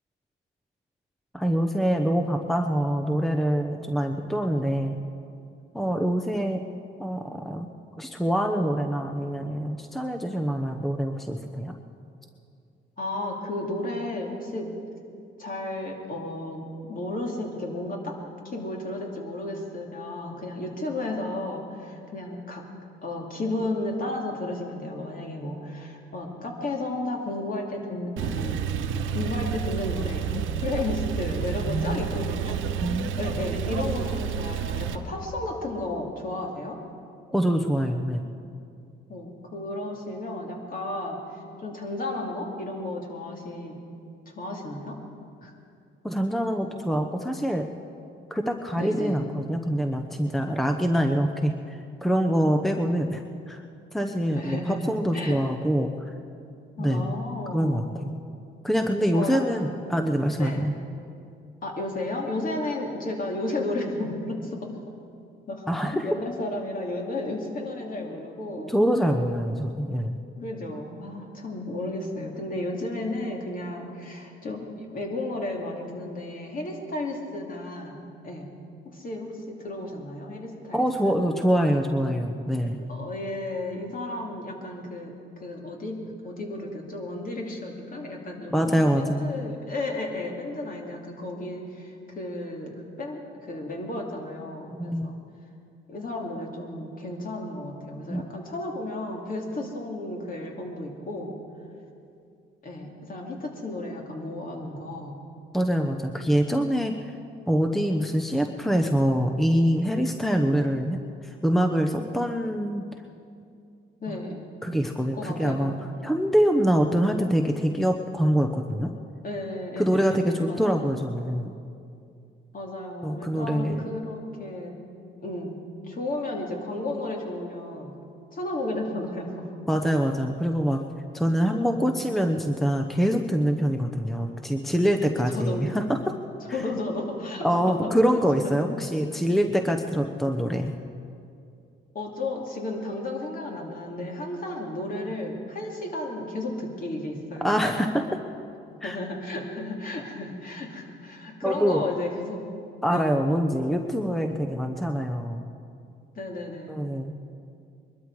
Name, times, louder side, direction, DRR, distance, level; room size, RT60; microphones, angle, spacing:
voice 1, 1.3-5.0 5.7-6.6 7.0-7.7 8.0-11.7 31.7-32.1 32.8-33.2 37.3-38.3 46.0-47.7 48.3-53.6 53.9-56.1 56.8-57.1 57.5-58.1 58.6-60.7 65.7-66.1 68.7-70.2 80.7-82.8 88.5-89.3 94.7-95.1 98.1-98.2 105.5-107.1 107.5-111.0 111.2-112.8 114.1-114.2 114.6-115.7 116.0-118.9 119.8-121.5 123.0-123.9 129.7-130.8 131.1-136.0 137.4-140.7 147.4-148.2 148.8-149.0 151.4-151.9 152.8-155.4 156.7-157.1, equal, ahead, 4 dB, 0.9 m, -25 dB
voice 2, 13.0-14.7 15.4-18.2 18.4-22.6 23.0-28.6 29.1-32.6 33.2-36.8 39.1-43.8 44.3-45.0 45.4-45.5 48.7-49.2 54.3-55.4 56.8-57.9 59.1-59.8 60.4-60.7 61.6-64.8 65.5-65.6 66.0-68.7 70.4-78.0 78.2-78.5 78.9-81.1 82.9-95.2 95.9-101.4 102.6-105.2 114.0-114.5 115.1-115.7 119.2-120.6 122.5-124.8 125.2-128.0 128.3-129.5 135.2-135.7 136.5-137.9 138.4-138.7 141.9-147.8 148.8-152.5 152.9-153.1 156.2-156.8, left 2 dB, 45° left, 0 dB, 2.8 m, -33 dB
Male speech man speaking / Car / Idling, 28.2-35.0, right 8 dB, 85° right, 0.8 m, -30 dB
22.0 x 12.5 x 4.8 m, 2.5 s
cardioid pair, 90°, 20 cm